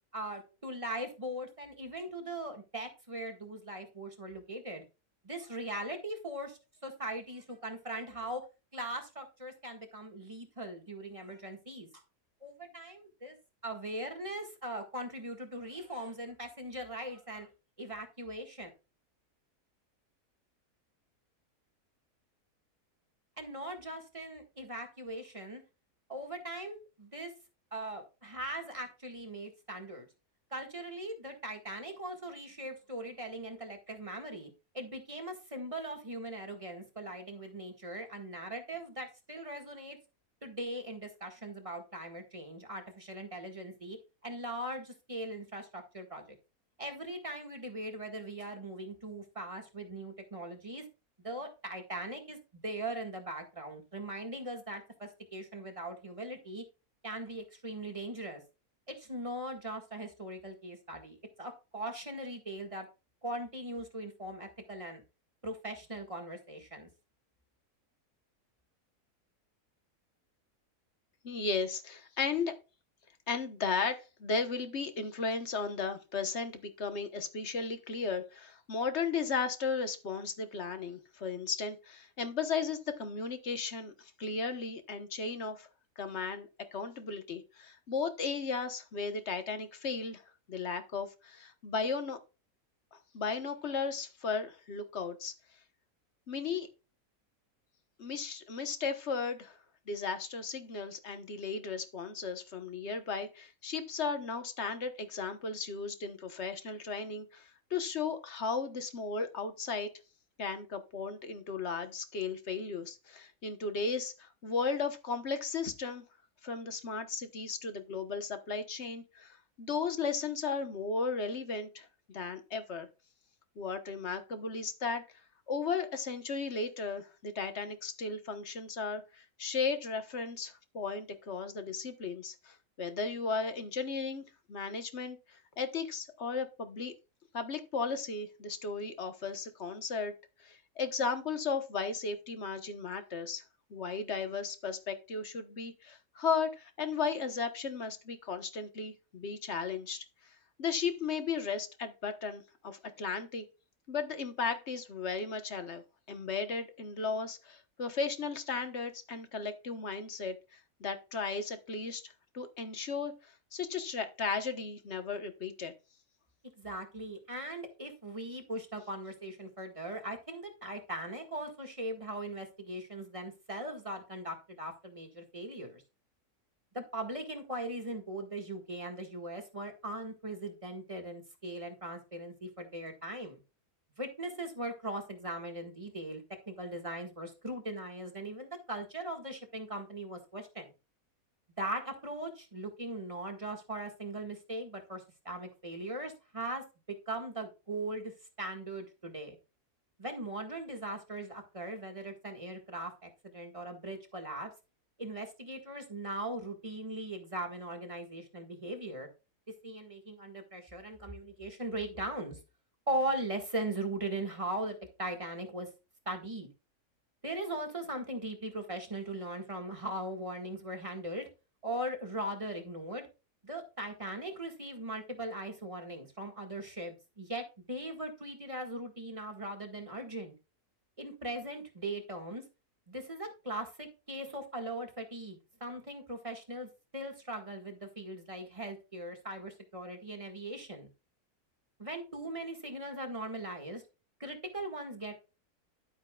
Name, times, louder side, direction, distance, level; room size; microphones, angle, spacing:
voice 1, 0.1-4.8 5.2-8.5 8.7-11.9 12.4-13.4 13.6-17.5 17.8-18.7 23.4-25.6 26.1-27.3 27.7-30.1 30.5-40.0 40.4-46.4 46.8-50.8 51.2-56.7 57.0-58.4 58.9-62.9 63.2-65.0 65.4-66.9 166.6-175.8 176.7-183.4 184.0-190.7 191.6-199.4 200.0-204.5 205.0-209.1 209.6-212.4 212.9-215.7 216.1-216.5 217.2-221.3 221.6-223.1 223.4-230.3 231.0-232.4 232.9-240.9 241.8-243.8 244.2-245.2, right 1 dB, 20° right, 1.7 m, -40 dB
voice 2, 71.2-72.5 73.3-85.7 86.0-90.2 90.5-92.2 92.9-95.3 96.3-96.7 98.0-99.6 99.9-109.9 110.4-116.0 116.4-121.9 122.1-122.9 123.6-125.0 125.5-134.2 134.5-136.9 137.3-140.1 140.4-143.4 143.7-150.0 150.6-153.4 153.9-155.8 156.1-163.1 163.5-165.7, left 5 dB, 50° left, 1.4 m, -35 dB
12.0 x 8.1 x 2.3 m
omnidirectional pair, 1.6 m